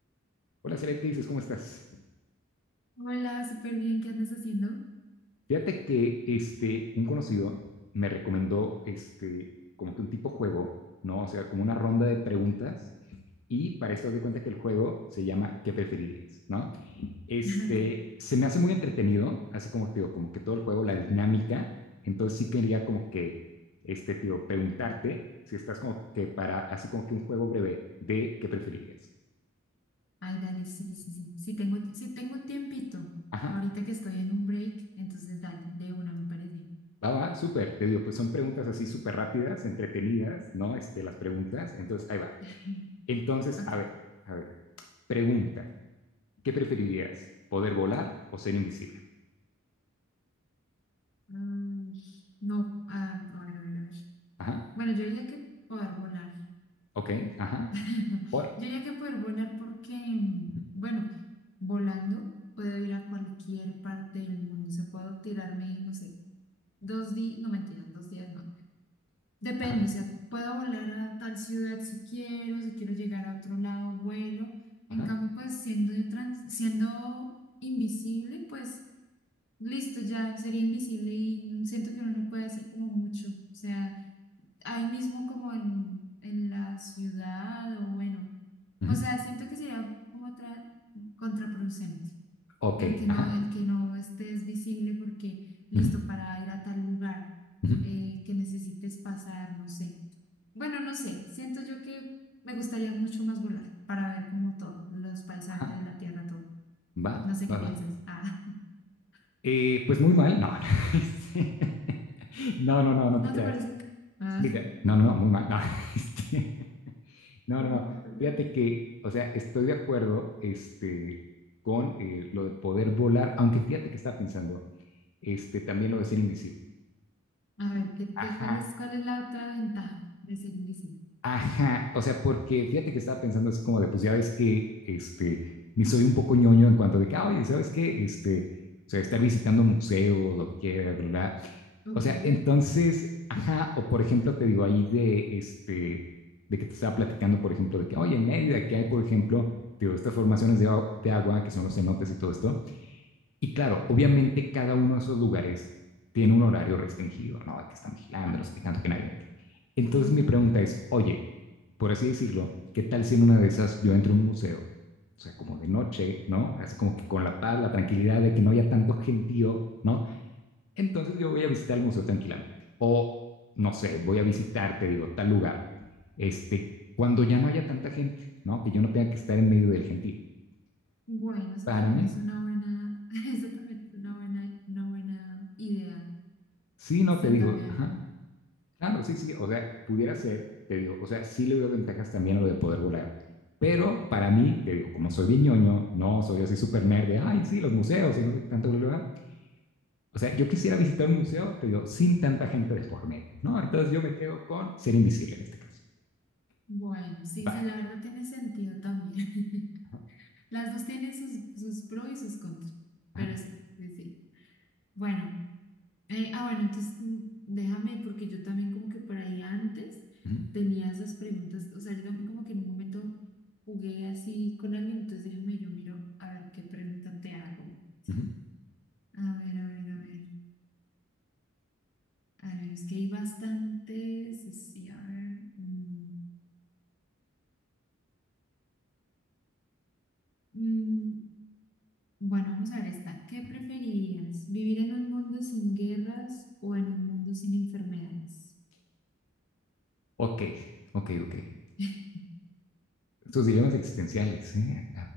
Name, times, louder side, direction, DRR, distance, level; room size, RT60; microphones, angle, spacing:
voice 1, 0.6-1.8 5.5-7.6 7.9-9.5 9.8-10.7 11.0-12.8 13.1-13.2 13.5-16.2 16.5-21.7 22.0-23.4 23.8-28.9 33.3-33.5 37.0-42.7 43.1-43.9 44.3-44.5 45.1-45.7 46.4-47.1 47.5-48.9 54.4-54.6 57.0-57.7 58.3-58.4 75.0-75.1 88.8-89.0 92.6-93.3 95.7-95.9 97.6-97.8 105.5-105.7 107.0-107.7 109.4-112.0 112.3-113.5 114.4-117.8 118.2-121.2 121.7-124.6 125.2-126.5 128.2-128.6 131.2-138.4 138.9-141.6 142.0-146.0 146.5-149.5 149.8-153.0 153.4-155.6 156.1-159.1 159.8-161.2 161.8-162.5 162.7-164.6 165.2-170.2 170.8-172.4 172.8-173.1 173.6-175.6 176.2-176.6 177.0-178.1 178.4-180.1 181.7-182.1 186.8-188.0 188.8-193.1 193.6-199.0 200.1-205.4 207.5-207.6 213.1-213.3 220.2-220.5 228.1-228.3 250.2-250.7 250.9-251.5 253.3-255.1, left 3 dB, 90° left, 4 dB, 0.5 m, -27 dB
voice 2, 3.0-4.8 17.4-17.9 30.2-33.1 33.5-34.7 35.0-36.7 42.4-42.9 43.6-43.7 51.3-52.1 52.4-54.0 54.8-55.4 55.7-56.3 57.7-61.1 61.6-62.2 62.6-66.1 66.8-68.5 69.4-74.5 74.9-77.3 77.6-78.7 79.6-83.9 84.6-88.3 88.9-90.6 90.9-92.0 92.8-95.4 95.7-97.3 97.8-100.0 100.5-102.0 102.4-106.5 107.2-108.6 113.1-113.7 114.2-114.6 117.5-118.4 127.6-131.0 141.8-142.3 158.3-158.6 159.9-160.5 181.1-186.1 187.2-187.8 206.7-209.6 210.1-212.6 213.2-213.5 213.8-214.1 215.0-215.4 216.1-219.9 220.5-223.1 223.7-227.7 229.1-230.3 232.4-236.2 240.5-241.2 242.2-248.3 251.8-252.0, equal, 60° left, 2 dB, 1.2 m, -34 dB
6.6 x 5.2 x 6.7 m, 1.1 s
head